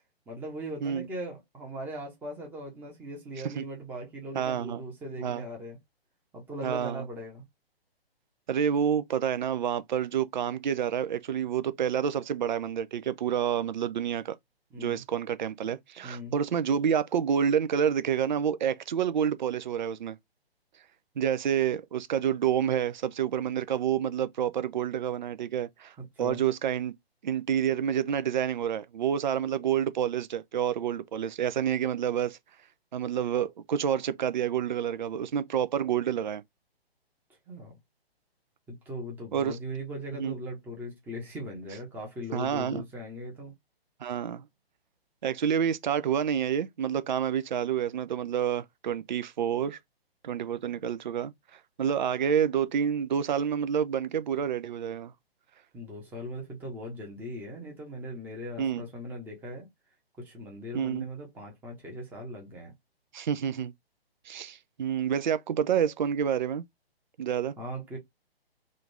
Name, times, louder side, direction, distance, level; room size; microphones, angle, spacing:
voice 1, 0.3-5.8 6.3-7.4 14.7-15.0 16.0-16.4 26.0-26.4 37.5-37.8 38.7-43.5 55.7-59.7 60.2-62.7 67.6-68.0, equal, 5° right, 0.9 m, -39 dB
voice 2, 4.3-4.8 5.2-5.4 6.6-7.0 8.5-14.4 14.8-20.2 21.2-26.9 27.2-32.4 32.9-36.4 39.3-39.6 40.2-40.3 42.3-42.8 44.0-44.5 45.2-49.8 50.2-51.3 51.8-55.1 58.6-58.8 60.7-61.1 63.1-63.7 64.3-66.6 67.2-67.5, right 8 dB, 50° right, 0.4 m, -28 dB
3.7 x 2.5 x 3.3 m
figure-of-eight pair, 130°, 31 cm